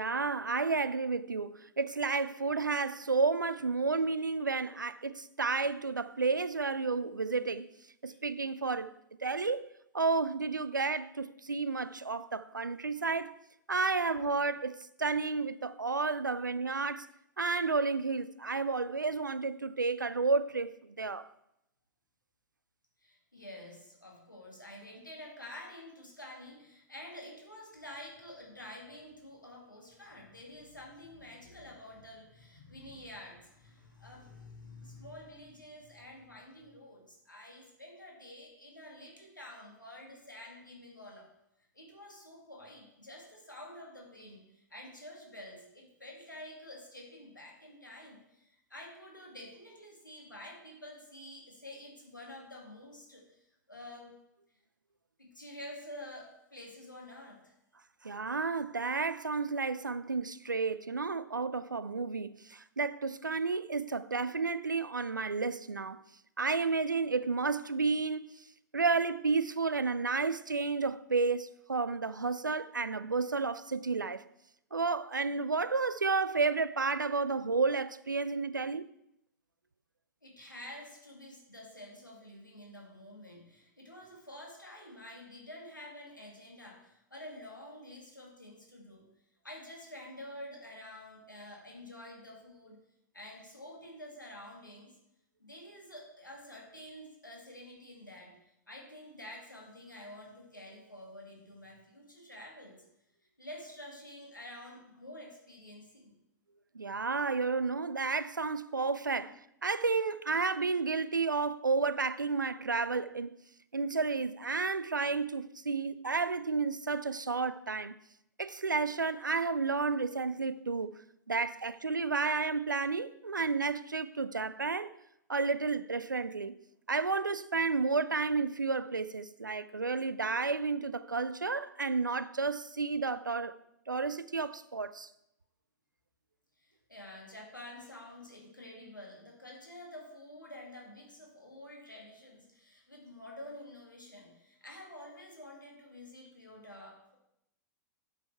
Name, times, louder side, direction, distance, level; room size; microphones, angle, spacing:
voice 1, 0.0-7.7 8.0-8.9 9.2-9.7 9.9-13.4 13.7-17.1 17.4-21.3 58.0-66.0 66.4-68.4 68.7-74.2 74.7-78.8 106.7-113.4 113.7-118.0 118.4-120.9 121.3-124.9 125.3-126.6 126.9-133.6 133.9-135.1, right 4 dB, 85° right, 0.4 m, -31 dB
voice 2, 23.0-41.3 41.7-54.1 55.2-57.5 80.2-89.1 89.4-92.8 93.1-95.0 95.4-98.4 98.7-102.8 103.4-106.2 109.2-109.3 136.6-147.2, left 1 dB, 90° left, 2.0 m, -49 dB
8.1 x 6.6 x 4.6 m
figure-of-eight pair, 105°, 10 cm